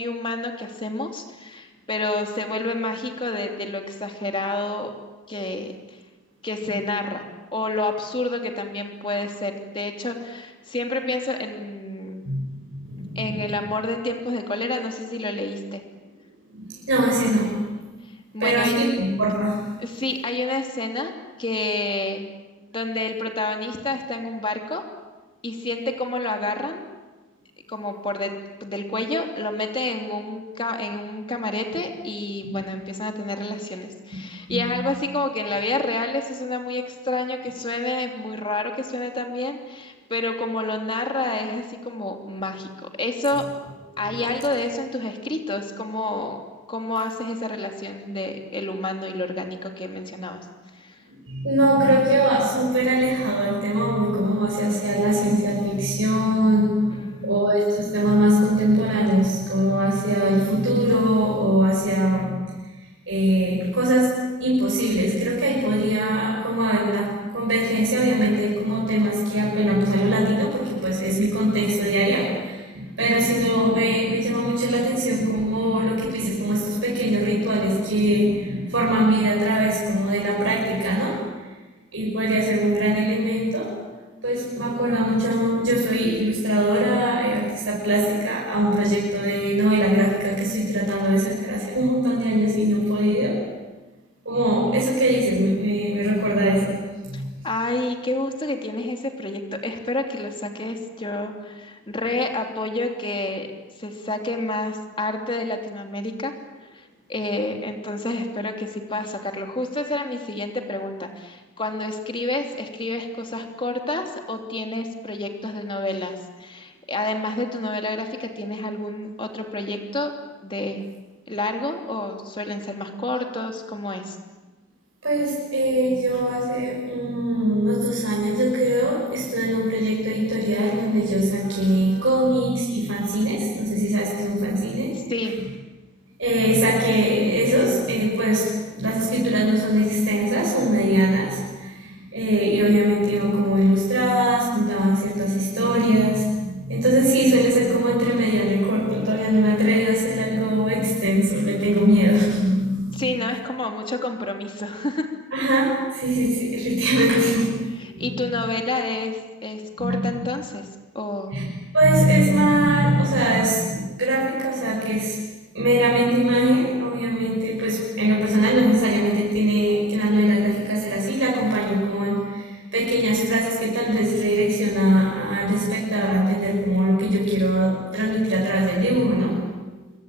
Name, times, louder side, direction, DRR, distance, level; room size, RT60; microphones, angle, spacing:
voice 1, 0.0-4.9 5.3-5.7 6.4-12.2 13.1-15.8 18.3-18.8 19.8-21.1 21.4-22.2 22.7-24.8 25.4-26.9 27.7-28.3 28.6-43.5 44.0-46.4 46.7-50.4 50.7-51.0 56.9-57.5 97.1-103.5 103.8-106.3 106.7-120.1 120.4-120.9 121.3-124.2 135.1-135.4 152.9-155.1 158.0-160.7 160.9-161.3, left 2 dB, 25° left, 4 dB, 3.0 m, -29 dB
voice 2, 12.3-13.5 16.5-17.8 18.4-19.6 32.4-32.6 34.5-34.7 43.9-44.4 51.3-62.4 63.1-81.5 81.9-83.8 84.2-93.5 94.3-97.3 125.0-135.3 136.2-153.1 155.3-158.1 159.8-160.1 161.3-165.2 165.5-179.5, right 1 dB, 80° right, -3 dB, 5.7 m, -21 dB
27.0 x 23.5 x 9.0 m, 1.2 s
head